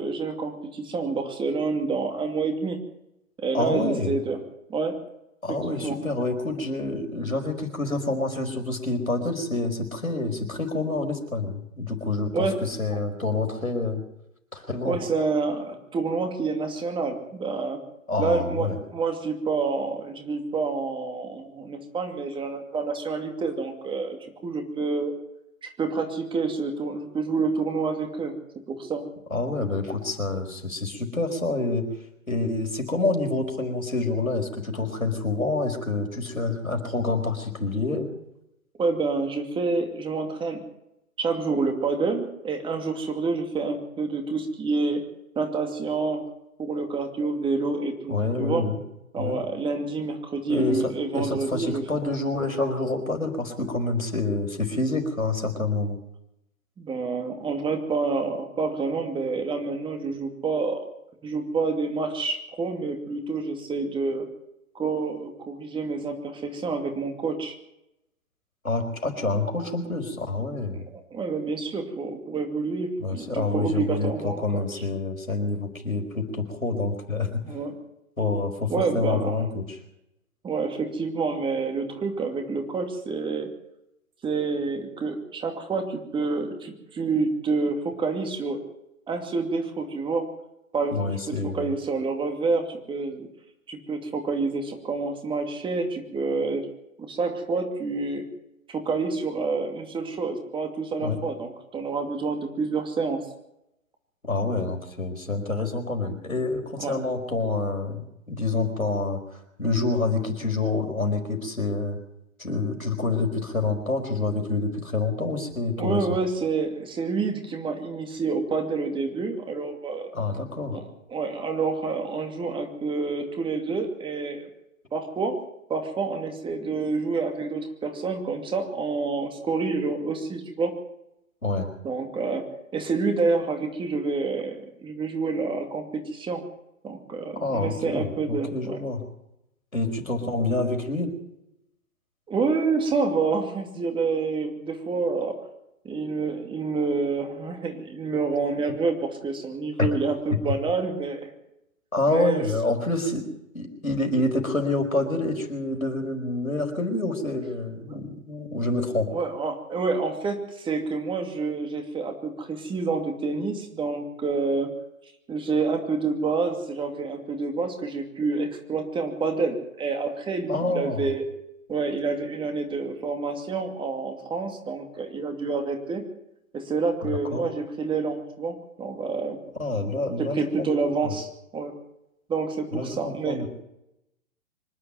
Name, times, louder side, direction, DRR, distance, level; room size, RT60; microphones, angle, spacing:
voice 1, 0.0-2.8 3.4-4.4 4.7-5.0 5.7-6.0 12.3-12.6 12.9-13.0 14.8-17.8 18.2-24.2 24.4-25.1 25.6-28.3 28.7-29.1 38.8-40.6 41.2-45.0 45.4-46.3 46.6-48.1 48.4-48.6 49.1-51.8 56.8-60.8 61.2-64.2 64.7-67.6 70.7-74.4 74.7-74.8 77.4-77.8 78.7-79.4 80.4-83.5 84.2-88.6 89.1-90.3 90.7-91.2 91.5-93.3 93.7-96.7 97.0-98.2 98.7-103.2 106.8-107.0 115.8-120.1 120.7-124.5 124.9-125.4 125.7-130.7 131.8-132.5 132.7-135.8 136.1-136.4 136.8-138.8 142.3-145.4 145.8-151.3 152.1-152.4 159.1-164.7 165.3-171.2 171.7-176.0 176.5-179.4 180.3-181.7 182.3-183.5, right 4 dB, 10° right, 4 dB, 2.6 m, -28 dB
voice 2, 3.5-4.1 5.4-14.0 14.5-15.0 18.1-18.8 29.3-31.8 32.3-38.1 48.1-48.8 49.2-49.4 50.5-56.0 68.6-70.8 73.0-77.4 78.2-79.8 90.9-91.7 101.0-101.2 104.2-109.2 109.6-112.0 112.4-116.2 120.1-120.8 131.4-131.7 137.4-139.0 139.7-141.1 149.8-149.9 151.9-153.2 153.5-159.1 170.5-171.1 177.3-177.5 179.6-181.1 182.7-183.5, left 3 dB, 90° left, 4 dB, 4.8 m, -27 dB
25.0 x 11.5 x 9.2 m, 0.83 s
figure-of-eight pair, 120°, 40 cm